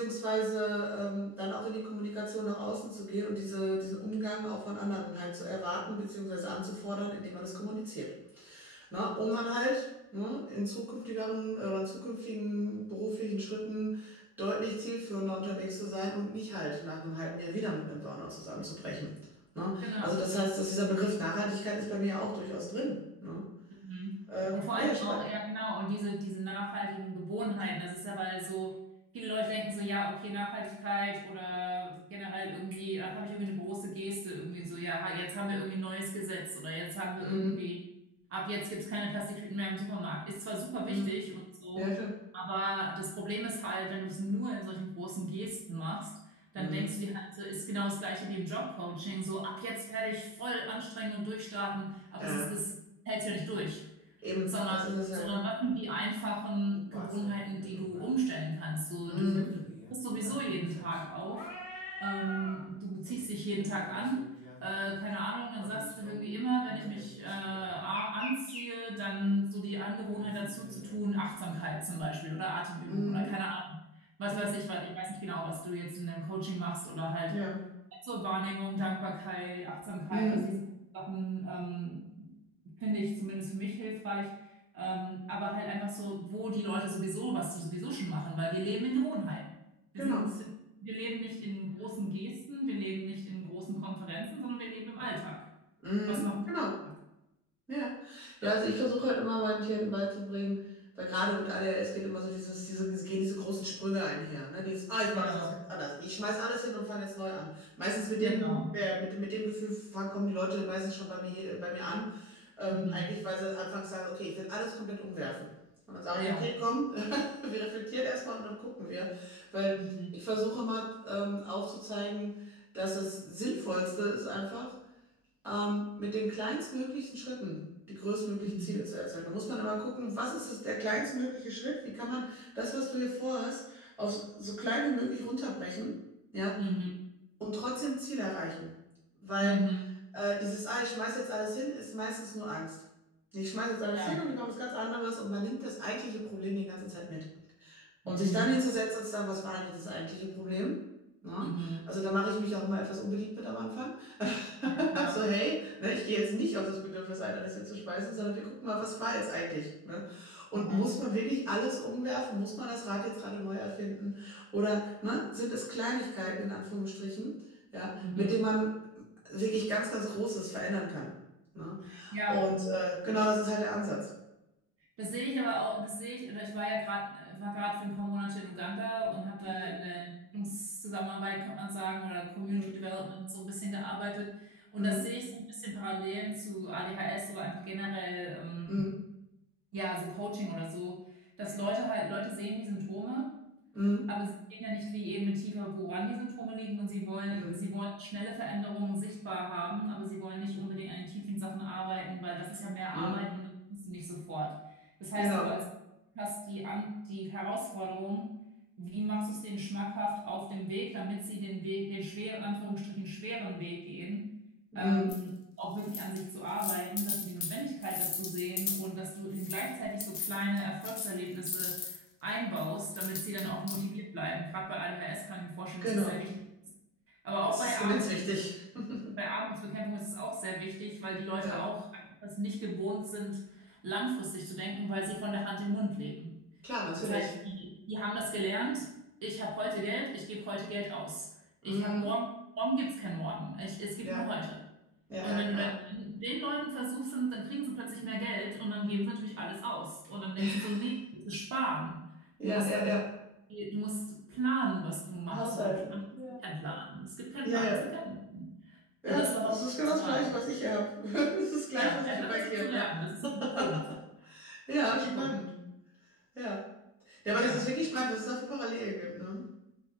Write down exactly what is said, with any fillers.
beziehungsweise, ähm, dann auch in die Kommunikation nach außen zu gehen und diese diesen Umgang auch von anderen halt zu erwarten beziehungsweise anzufordern, indem man das kommuniziert. Ne, um dann halt, ne, in zukünftigeren oder zukünftigen beruflichen Schritten deutlich zielführender unterwegs zu sein und nicht halt nach einem halben Jahr wieder mit einem Burnout zusammenzubrechen. Ne? Genau. Also das heißt, dass dieser Begriff Nachhaltigkeit ist bei mir auch durchaus drin. Ne? Mhm. Äh, und vor allem auch, ja genau, und diese, diese nachhaltigen Gewohnheiten, das ist ja, weil so viele Leute denken so, ja, okay, Nachhaltigkeit oder generell irgendwie, da habe ich irgendwie eine große Geste, irgendwie so, ja, jetzt haben wir irgendwie ein neues Gesetz oder jetzt haben wir irgendwie, ab jetzt gibt es keine Plastiktüten mehr im Supermarkt. Ist zwar super wichtig und so, ja, aber das Problem ist halt, wenn du es nur in solchen großen Gesten machst, dann mhm. denkst du dir halt, so ist genau das gleiche wie im Jobcoaching, so ab jetzt werde ich voll anstrengen und durchstarten, aber ja. das, das hältst du ja nicht durch. Eben, sondern, sondern was sind die einfachen Gewohnheiten, die du umstellen kannst. So, du mhm. bist sowieso jeden Tag auf, ähm, du ziehst dich jeden Tag an, äh, keine Ahnung, dann sagst du irgendwie immer, wenn ich mich äh, anziehe, dann so die Angewohnheit dazu zu tun, Achtsamkeit zum Beispiel oder Atemübung mhm. oder keine Ahnung. Was weiß ich, weil ich weiß nicht genau, was du jetzt in deinem Coaching machst oder halt ja. so Wahrnehmung, Dankbarkeit, Achtsamkeit, mhm. also diese Sachen ähm, finde ich zumindest für mich hilfreich, ähm, aber halt einfach so, wo die Leute sowieso, was sie sowieso schon machen, weil wir leben in Gewohnheiten. Wir, genau. sind, wir leben nicht in großen Gesten, wir leben nicht in großen Konferenzen, sondern wir leben im Alltag. Mhm. Was machen wir? Genau. Ja. ja, also ich versuche halt immer meinen Klienten beizubringen, weil gerade mit A D H S geht immer so dieses, diese, diese, gehen diese großen Sprünge einher. Ne? Dieses, ah, ich mache das anders. Ich schmeiß alles hin und fange jetzt neu an. Meistens mit dem, genau. äh, mit, mit dem Gefühl kommen die Leute meistens schon bei mir, bei mir an. Ähm, mhm. Eigentlich, weil sie anfangs sagen, okay, ich will alles komplett umwerfen. Und dann sage ich, okay, komm, wir reflektieren erstmal und dann gucken wir. Weil mhm. ich versuche mal ähm, aufzuzeigen, dass das Sinnvollste ist einfach, ähm, mit den kleinstmöglichen Schritten die größtmöglichen Ziele zu erzielen. Da muss man aber gucken, was ist das, der kleinstmögliche Schritt, wie kann man das, was du hier vorhast, auf so klein wie möglich runterbrechen, ja, mhm. und trotzdem Ziel erreichen. Weil mhm. äh, dieses, ah, ich schmeiß jetzt alles hin, ist meistens nur Angst. Ich schmeiß jetzt alles ja. hin und dann kommt was ganz anderes und man nimmt das eigentliche Problem die ganze Zeit mit. Und mhm. sich dann hinzusetzen und zu sagen, was war eigentlich das eigentliche Problem? Mhm. Also da mache ich mich auch mal etwas unbeliebt mit am Anfang. So, hey, ne, ich gehe jetzt nicht auf das Bedürfnis ein, alles hier zu speisen, sondern wir gucken mal, was war jetzt eigentlich. Ne? Und mhm. muss man wirklich alles umwerfen? Muss man das Rad jetzt gerade neu erfinden? Oder ne, sind es Kleinigkeiten in Anführungsstrichen, ja, mhm. mit denen man wirklich ganz, ganz Großes verändern kann? Ne? Ja. Und äh, genau das ist halt der Ansatz. Das sehe ich aber auch, das sehe ich, oder ich war ja gerade war gerade für ein paar Monate in Uganda und habe da in der Entwicklungszusammenarbeit, kann man sagen, oder Community Development so ein bisschen gearbeitet. Und das sehe ich so ein bisschen parallel zu A D H S oder einfach generell, ähm, mhm. ja, so Coaching oder so, dass Leute halt, Leute sehen die Symptome, mhm. aber sie sehen ja nicht wie eben tiefer, woran die Symptome liegen und sie wollen, mhm. sie wollen schnelle Veränderungen sichtbar haben, aber sie wollen nicht unbedingt an den tiefen Sachen arbeiten, weil das ist ja mehr mhm. Arbeit und das tust du nicht sofort. Das heißt, genau. du hast die, die Herausforderung, wie machst du es denen schmackhaft auf dem Weg, damit sie den Weg, den schweren, Anführungsstrichen schweren Weg gehen, mhm. ähm, auch wirklich an sich zu arbeiten, dass sie die Notwendigkeit dazu sehen und dass du gleichzeitig so kleine Erfolgserlebnisse einbaust, damit sie dann auch motiviert bleiben. Gerade bei A D H S kann ich mir vorstellen, dass genau. das sehr wichtig ist. Aber auch bei, Armut, bei Armutsbekämpfung ist es auch sehr wichtig, weil die Leute ja. auch das nicht gewohnt sind, langfristig zu denken, weil sie von der Hand in den Mund leben. Klar, natürlich. Das heißt, die, die haben das gelernt, ich habe heute Geld, ich gebe heute Geld aus. Ich mhm. habe morgen, morgen gibt es kein Morgen, ich, es gibt ja. nur heute. Ja, und wenn ja. du den Leuten versuchst, dann kriegen sie plötzlich mehr Geld und dann geben sie natürlich alles aus. Und dann denkst du so, nee, du musst sparen. Du, ja, musst, ja, ja. du musst planen, was du machst. Halt. Kein Plan. Es gibt keinen Plan. Ja, ja. Ja, das, das ist genau das Gleiche, was ich habe. Das ist das Gleiche, ja, was ich bei dir habe. Ja, spannend. Ja. Ja, aber das ist wirklich spannend, dass es dafür parallel gibt, ne?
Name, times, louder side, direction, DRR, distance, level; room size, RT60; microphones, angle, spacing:
voice 1, 0.0-19.1 19.5-23.4 24.3-25.2 37.2-37.6 40.9-41.1 41.7-42.1 46.5-46.9 52.2-52.5 54.2-55.3 59.1-59.5 72.9-73.3 74.3-74.5 77.3-77.6 80.1-80.4 90.0-90.3 95.8-96.7 97.7-115.5 115.9-119.9 120.1-124.7 125.4-127.6 127.9-135.9 136.3-136.6 137.4-138.7 139.2-139.6 140.1-142.8 143.3-147.2 147.6-150.8 151.2-167.3 167.7-168.7 168.9-169.0 169.3-171.1 171.5-174.1 179.4-179.7 182.5-182.7 184.8-185.0 188.7-188.9 193.7-194.1 197.3-197.6 202.9-203.1 205.2-205.5 214.7-215.1 225.8-226.2 227.5-229.1 231.4-231.6 236.6-237.3 241.6-242.1 244.0-244.2 245.1-245.7 250.4-250.9 252.4-253.0 255.3-256.4 257.4-257.8 259.0-262.8 263.2-263.8 264.2-265.5 266.3-266.6 267.1-269.5, equal, 5° right, -9 dB, 1.3 m, -34 dB
voice 2, 19.8-20.1 23.8-24.1 24.5-28.7 29.1-37.8 38.3-41.9 42.3-46.1 46.5-52.6 53.1-53.8 54.4-54.8 55.1-59.6 59.9-61.5 62.0-64.3 64.6-73.8 74.2-77.3 78.0-80.6 80.9-82.3 82.8-84.3 84.7-89.4 89.9-90.5 90.8-95.4 96.1-96.4 98.4-98.5 105.1-105.4 108.2-108.7 112.7-113.1 116.1-116.5 119.8-120.1 128.4-128.8 136.6-136.9 139.4-139.8 143.9-144.2 148.0-148.5 151.4-151.8 154.7-155.2 160.5-160.9 168.0-168.3 171.8-172.4 175.0-188.8 189.7-191.0 191.4-193.3 194.1-203.5 203.9-204.5 205.0-205.6 206.1-208.3 208.8-214.3 214.7-215.3 215.6-226.3 227.2-228.0 229.2-231.7 232.2-236.3 237.0-238.9 239.2-241.3 241.6-242.3 242.6-244.6 245.2-250.9 251.2-252.0 252.4-252.9 253.5-255.7 256.4-258.8 259.1-259.5 259.9-260.3 261.8-263.8 264.9-265.2 267.3-267.6, right 1 dB, 40° right, -2 dB, 0.6 m, -36 dB
sound 1, 56.7-58.1 59.2-62.6 63.0-63.2 63.5-65.0 65.5-66.2 66.6-68.7 70.1-71.2 72.0-72.1, left 1 dB, 20° left, 1.0 m, -46 dB
sound 2, 215.1-215.2 215.8-216.2 216.5-218.9 219.3-219.7 220.0-222.0 222.6-223.8, left 6 dB, 55° left, 0.6 m, -37 dB
3.1 x 2.5 x 2.4 m, 0.86 s
cardioid pair, 145°, 33 cm